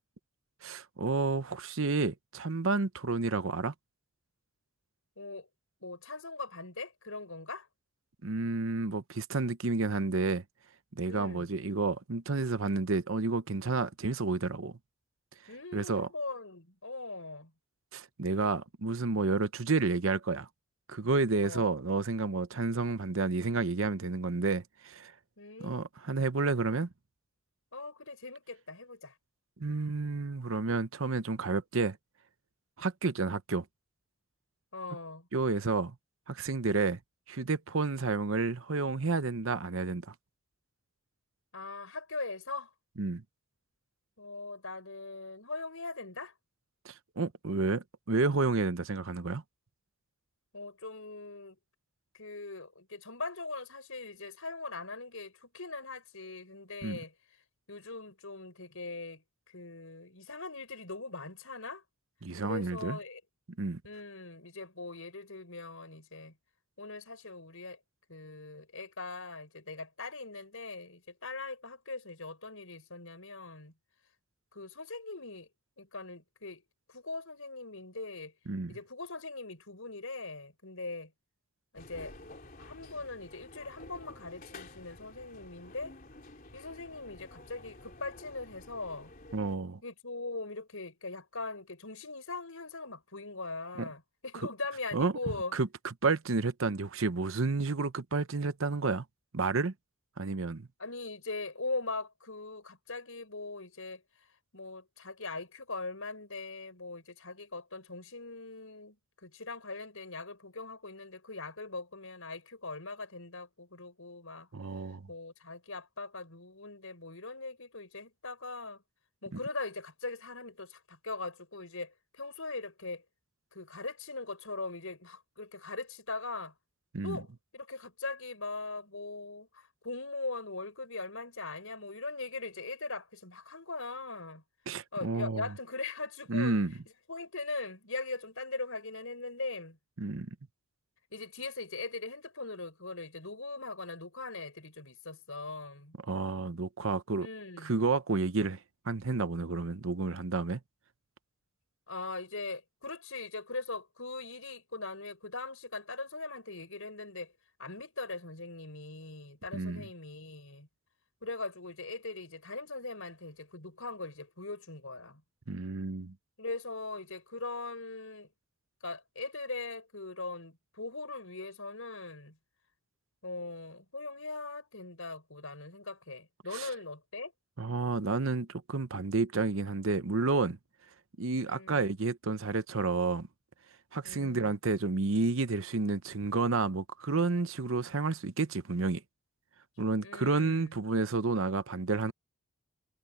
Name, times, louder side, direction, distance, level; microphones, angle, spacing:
voice 1, 0.6-3.7 8.2-10.4 10.9-14.8 15.7-16.1 17.9-20.5 20.9-25.1 25.6-26.9 29.6-32.0 32.8-33.6 35.3-35.9 36.3-37.0 37.3-40.1 43.0-43.2 46.8-49.4 56.8-57.0 62.2-63.0 63.6-63.8 78.5-78.7 89.3-89.8 93.8-93.9 94.9-95.1 95.5-99.0 99.3-99.7 100.2-100.7 114.5-115.0 126.9-127.2 134.7-135.4 136.3-136.8 140.0-140.3 146.1-147.3 147.6-148.6 148.9-150.6 159.5-159.9 165.5-166.1 176.5-176.7 177.6-180.6 181.2-183.3 183.9-189.0 189.8-192.1, right 3 dB, 60° right, 0.8 m, -30 dB
voice 2, 5.2-5.5 5.8-7.7 11.1-11.5 15.5-17.5 21.4-21.8 25.4-25.8 27.7-29.1 33.5-33.6 34.7-35.3 41.5-42.7 44.2-46.3 50.5-51.6 52.1-57.1 57.7-61.8 62.4-63.2 63.8-66.3 66.8-67.8 68.1-73.7 74.5-75.5 75.8-76.6 76.9-78.3 78.7-81.1 81.7-82.1 82.6-86.0 86.5-89.1 89.8-95.6 100.8-109.0 109.2-114.5 115.1-118.8 119.2-123.0 123.5-126.5 127.0-134.4 134.9-136.6 137.1-139.8 141.1-146.0 147.2-147.7 151.9-157.3 157.6-160.7 161.2-165.2 166.4-168.3 168.8-172.4 173.2-177.3 181.5-181.9 184.0-184.6 190.0-190.8, left 3 dB, 70° left, 5.4 m, -40 dB
sound 1, 81.7-89.6, left 2 dB, 40° left, 3.6 m, -51 dB
head